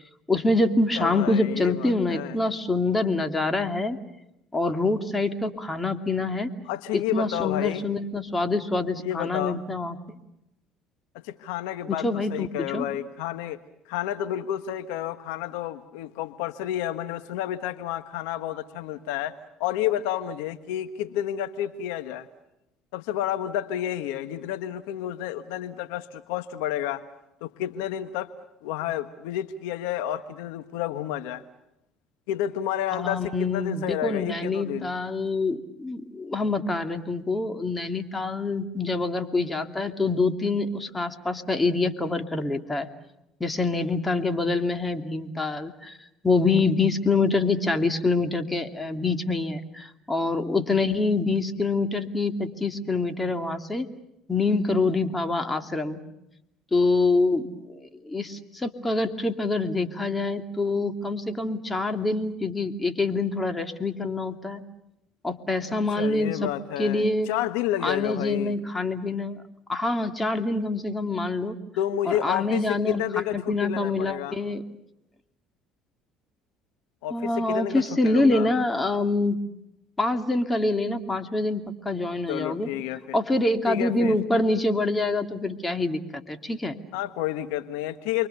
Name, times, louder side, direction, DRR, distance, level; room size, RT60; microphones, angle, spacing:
voice 1, 0.3-4.0 4.5-6.5 6.9-10.0 11.9-12.5 12.7-12.9 32.9-42.9 43.4-46.0 46.2-53.9 54.3-56.0 56.7-64.6 65.2-66.5 66.8-67.3 67.8-69.4 69.7-71.5 72.1-72.9 73.3-74.6 77.1-79.4 80.0-82.7 83.1-86.8, left 3 dB, 15° left, 7 dB, 2.7 m, -26 dB
voice 2, 1.0-2.4 6.7-7.8 9.0-9.6 11.2-13.6 13.9-22.3 22.9-27.0 27.4-28.3 28.6-31.4 32.3-34.9 66.0-68.6 71.8-74.4 77.0-78.5 82.3-83.2 83.7-84.2 86.9-88.3, left 12 dB, 80° left, 11 dB, 1.3 m, -30 dB
29.0 x 23.5 x 6.8 m, 0.86 s
supercardioid pair, 80°, 0 cm